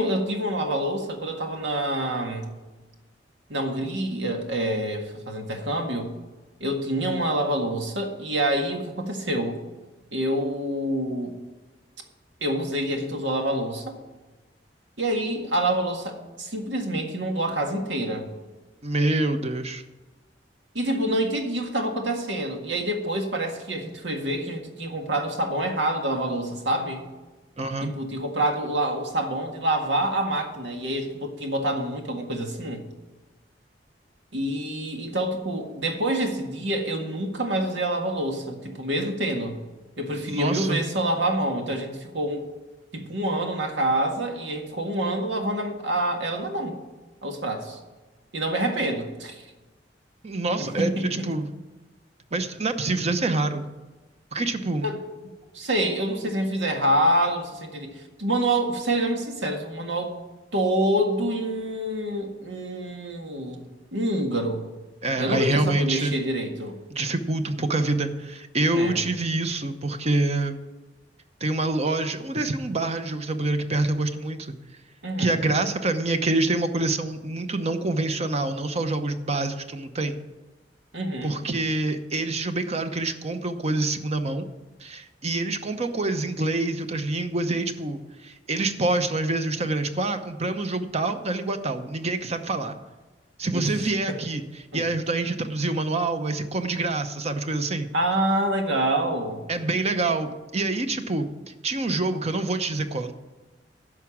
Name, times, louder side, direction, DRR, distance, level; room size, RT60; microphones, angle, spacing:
voice 1, 0.0-2.5 3.5-6.2 6.6-9.6 10.1-11.4 12.4-14.0 15.0-18.3 20.8-27.0 27.8-32.9 34.3-39.6 40.0-42.4 42.9-46.7 47.2-47.8 48.3-49.5 50.6-51.3 54.8-55.0 55.5-60.2 60.5-63.7 63.9-64.7 65.2-66.8 68.7-69.0 75.0-75.4 80.9-81.3 93.5-93.7 94.1-94.2 94.7-94.8 97.9-99.4, right 1 dB, 90° right, 3 dB, 1.8 m, -27 dB
voice 2, 18.8-19.8 27.6-27.9 40.3-40.8 50.2-51.5 52.3-53.7 54.3-54.9 65.0-66.2 66.9-70.6 71.4-74.5 75.2-80.2 81.2-84.5 84.8-92.7 93.4-94.4 94.7-97.9 99.5-101.3 101.6-103.1, right 2 dB, 35° right, 8 dB, 0.8 m, -26 dB
11.0 x 6.0 x 8.6 m, 1.2 s
head